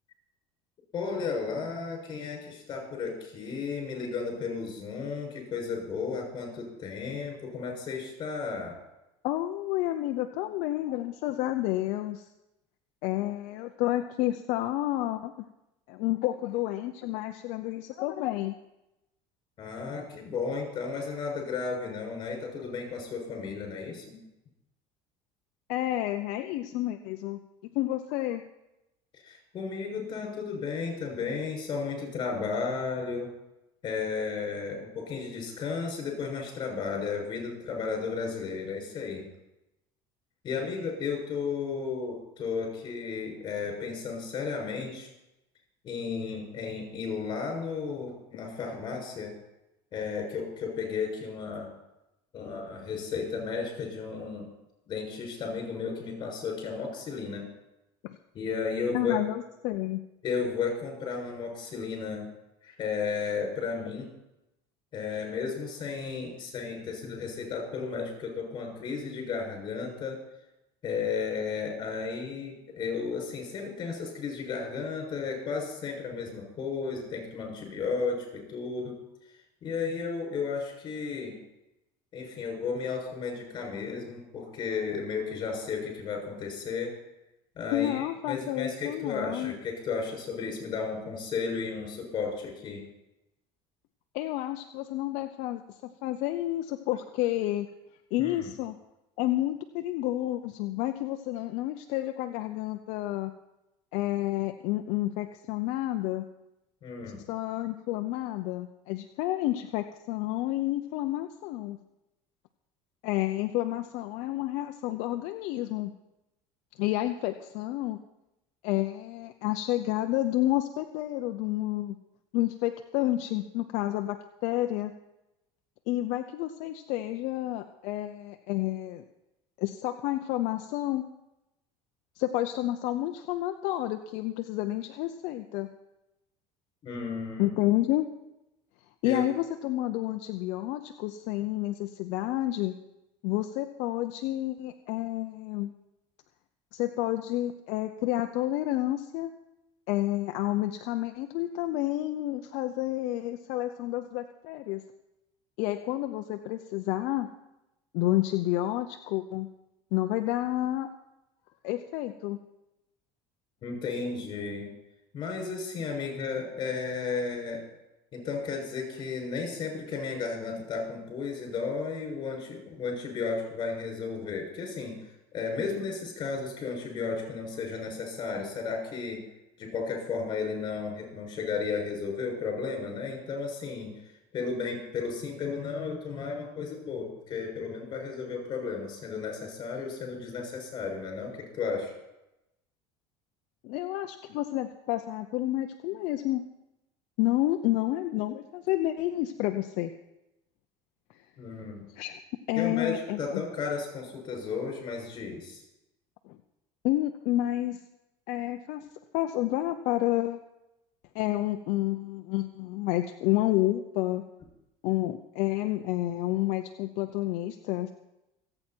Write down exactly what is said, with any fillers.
Olha lá, quem é que está por aqui, me ligando pelo Zoom? Que coisa boa, há quanto tempo? Como é que você está? Oi, amiga, eu tô bem, graças a Deus. É, eu tô aqui só um pouco doente, mas tirando isso, eu tô bem. Ah, que bom então, mas não é nada grave não, né? E tá tudo bem com a sua família, não é isso? É, é isso mesmo. E com você? Comigo tá tudo bem também, só muito trabalho, é, um pouquinho de descanso e depois mais trabalho, é a vida do trabalhador brasileiro, é isso aí. E amiga, eu tô, tô aqui é, pensando seriamente em, em ir lá no, na farmácia, é, que eu, que eu peguei aqui uma, uma receita médica de um dentista amigo meu que me passou aqui a amoxicilina. E aí eu vou, Ah, gostei. eu vou é comprar uma amoxicilina para mim, é, mesmo sem, sem ter sido receitado pelo médico, porque eu estou com uma crise de garganta. É, aí eu assim sempre tenho essas crises de garganta, é quase sempre a mesma coisa, tem que tomar antibiótico e tudo. E aí eu, eu acho que, enfim, eu vou me automedicar mesmo, porque eu meio que já sei o que que vai acontecer. Não, Aí, mas, faça mas o que isso que tu acha? O não. que que tu acha sobre isso? Me dá um conselho e um suporte aqui. Eu acho que você não deve faz- só fazer isso, porque Hum. isso é muito perigoso. Vai que você não, não esteja com a garganta é, in- infeccionada. Hum. Só inflamada é diferente, infecção e inflamação. É, inflamação é uma reação do organismo e a infecção é a chegada de um hospedeiro, de um, do infectante, no caso a bactéria, e vai que você esteja é, é, só com a inflamação, você pode tomar só um anti-inflamatório, que não precisa nem de receita, Hum. entende? E aí, Eu, você tomando um antibiótico sem necessidade, você pode, é, você pode é, criar tolerância é, ao medicamento e também fazer seleção das bactérias. E aí, quando você precisar do antibiótico, não vai dar efeito. Entendi. Mas assim, amiga, é, então quer dizer que nem sempre que a minha garganta está com pus e dói, o, anti... o antibiótico vai resolver. Porque assim, é, mesmo nesses casos que o antibiótico não seja necessário, será que de qualquer forma ele não, não chegaria a resolver o problema, né? Então assim, pelo bem, pelo sim, pelo não, eu tomar é uma coisa boa, porque pelo menos vai resolver o problema, sendo necessário ou sendo desnecessário, né? Não? O que que tu acha? Eu acho que você deve passar por um médico mesmo. Não, não é, não vai fazer bem isso para você. Hum. Porque o médico É, tá tão caro as consultas hoje, mas diz. Hum, Mas é, faça, faça- vá para é, um, um, um um médico, uma U P A, um, é, é, um médico plantonista,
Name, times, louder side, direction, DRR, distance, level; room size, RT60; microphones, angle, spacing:
voice 1, 0.9-8.7 19.6-24.2 29.2-33.3 33.8-39.3 40.4-45.1 45.8-49.3 49.9-51.7 52.3-54.5 54.9-57.5 58.3-59.2 60.2-62.3 62.6-64.1 64.9-70.2 70.8-79.0 79.6-81.3 82.1-86.9 87.6-92.8 98.2-98.5 106.8-107.2 136.8-137.5 139.0-139.2 163.6-164.7 165.1-167.6 168.1-174.9 175.3-179.2 179.6-183.9 184.3-191.9 201.4-201.8 202.5-205.6, left 5 dB, 40° left, 0 dB, 6.8 m, -34 dB
voice 2, 9.2-12.2 13.0-15.5 15.9-18.6 25.7-27.4 27.7-28.4 58.0-58.2 58.9-60.0 87.7-89.5 94.1-97.7 98.1-98.7 99.2-103.3 103.9-106.2 107.3-111.8 113.0-115.9 116.8-118.0 118.6-122.0 122.3-124.9 125.9-129.0 129.6-131.0 132.2-135.7 137.4-138.0 139.0-142.7 143.2-145.7 146.7-149.3 149.9-154.8 155.6-157.3 157.9-159.5 159.9-160.9 161.6-162.4 193.6-196.4 197.2-199.9 202.0-202.2 202.5-203.4 206.3-206.4 206.8-207.8 208.3-208.9 209.1-210.4 211.1-214.2 214.8-217.9, left 15 dB, 70° left, 6 dB, 0.7 m, -30 dB
26.5 x 8.9 x 4.5 m, 0.92 s
cardioid pair, 145°, 12 cm